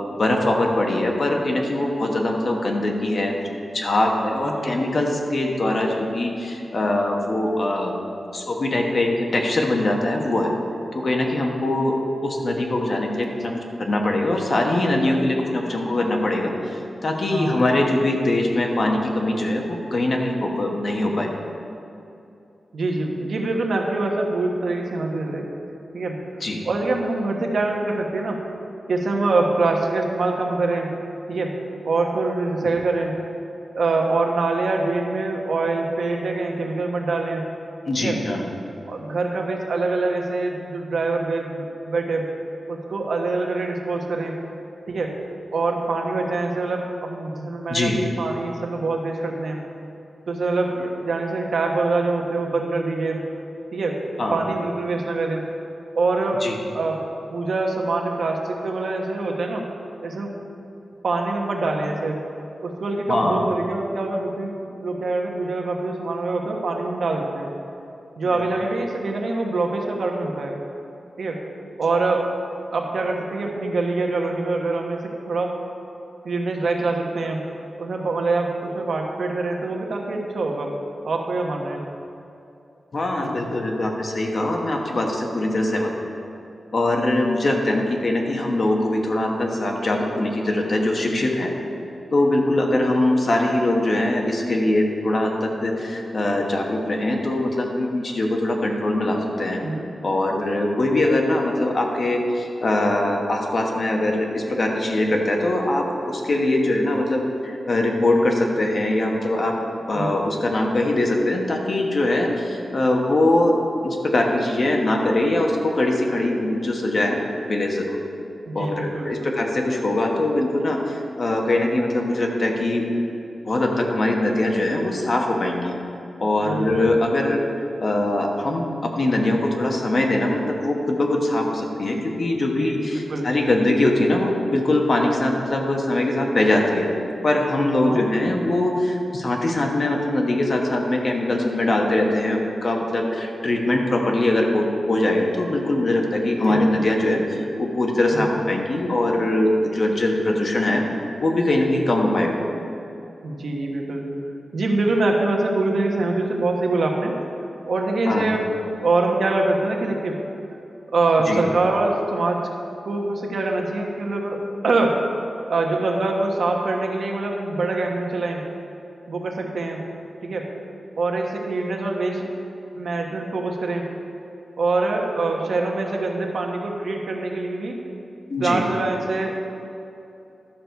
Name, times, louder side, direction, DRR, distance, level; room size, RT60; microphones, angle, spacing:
voice 1, 0.2-3.3 3.7-7.9 8.3-10.5 10.9-12.0 12.2-21.3 26.4-26.6 37.9-38.4 47.7-48.0 54.2-54.4 56.4-56.5 63.1-63.5 82.9-85.9 86.7-91.5 92.1-99.6 100.0-109.5 109.9-113.6 113.8-118.0 118.5-122.9 123.4-125.7 126.2-127.4 127.8-136.9 137.2-150.8 151.2-152.4 158.1-158.3 161.3-161.4 178.3-178.6, left 1 dB, 50° left, 0 dB, 1.3 m, -22 dB
voice 2, 17.3-17.6 22.7-25.5 25.9-26.2 26.6-28.4 28.9-30.9 31.3-31.5 31.8-33.2 33.7-37.4 38.0-38.2 38.9-42.3 42.7-44.4 44.9-45.1 45.5-49.6 50.3-53.2 53.7-54.0 54.3-55.4 55.9-56.4 56.7-57.0 57.3-59.6 60.0-60.3 61.0-62.2 62.6-64.5 64.8-67.5 68.2-70.5 71.2-71.4 71.8-72.3 72.7-75.6 76.2-77.4 77.8-80.7 81.0-81.8 99.6-99.8 101.0-101.1 109.9-110.2 118.5-119.3 126.4-126.7 132.6-132.7 133.1-133.3 137.8-138.0 146.5-146.7 148.1-148.4 153.2-154.1 154.5-157.2 157.7-158.5 158.8-160.2 160.9-162.5 162.8-165.0 165.5-168.4 169.1-169.8 170.2-170.4 171.0-172.3 172.7-173.9 174.6-177.8 178.4-179.4, right 3 dB, 70° right, 1 dB, 1.2 m, -24 dB
12.0 x 7.0 x 4.6 m, 2.7 s
wide cardioid pair, 115°, 0 cm